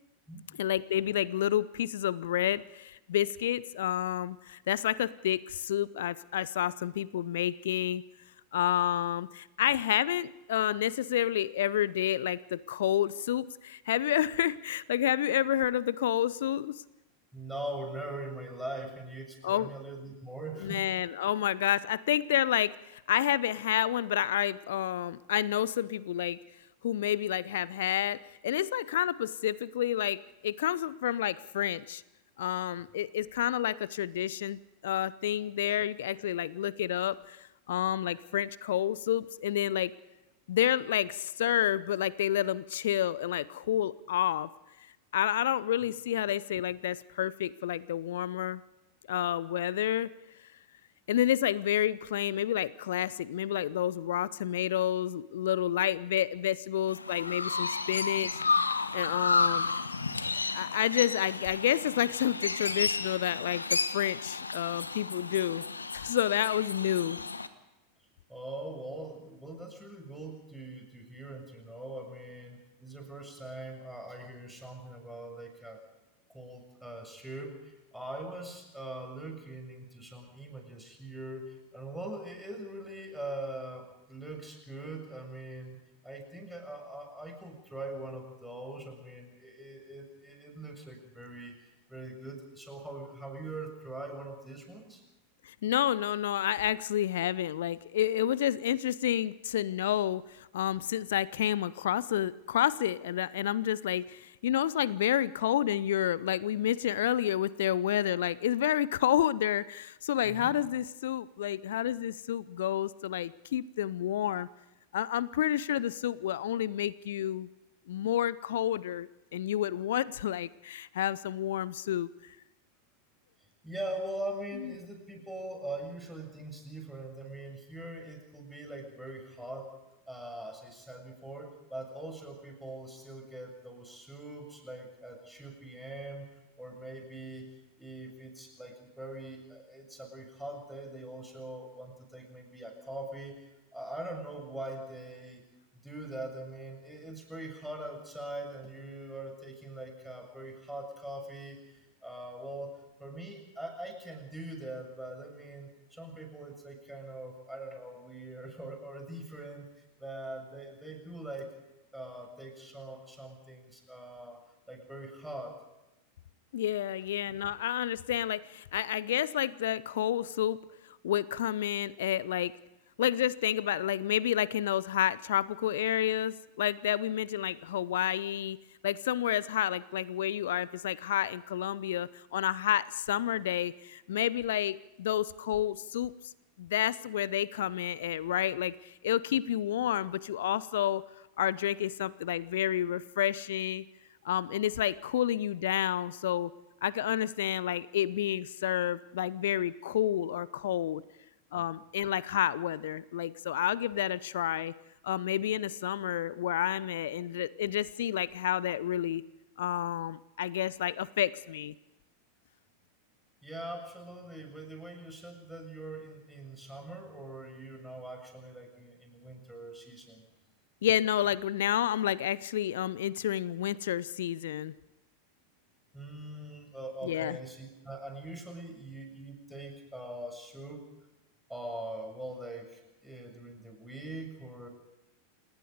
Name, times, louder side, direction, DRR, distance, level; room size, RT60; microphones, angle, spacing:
voice 1, 0.6-8.0 8.5-16.8 19.4-19.7 20.6-26.4 26.8-32.0 32.4-39.9 40.5-44.5 45.1-48.6 49.1-50.1 51.1-58.4 58.9-59.7 60.2-65.6 65.9-67.2 95.4-100.2 100.5-114.5 114.9-117.5 117.9-122.1 124.6-124.7 166.5-170.6 171.0-172.5 173.0-186.1 186.6-191.1 191.4-193.9 194.2-196.5 196.8-201.0 201.5-204.7 205.0-209.2 209.6-211.7 220.8-224.7 227.0-227.4, left 11 dB, 60° left, 21 dB, 0.7 m, -29 dB
voice 2, 17.3-20.8 45.8-45.9 58.2-58.3 68.0-75.8 76.3-85.8 86.0-95.0 110.2-110.5 123.6-129.7 130.1-136.3 136.6-137.5 137.8-145.4 145.8-152.7 153.0-159.7 160.0-161.5 161.9-164.4 164.7-165.6 201.6-201.7 213.4-220.3 225.9-230.8 231.5-234.7, right 1 dB, ahead, 2 dB, 7.1 m, -42 dB
Chirp tweet, 56.9-67.5, left 4 dB, 75° left, 1.2 m, -32 dB
28.0 x 19.5 x 5.3 m, 0.99 s
figure-of-eight pair, 90°, 0 cm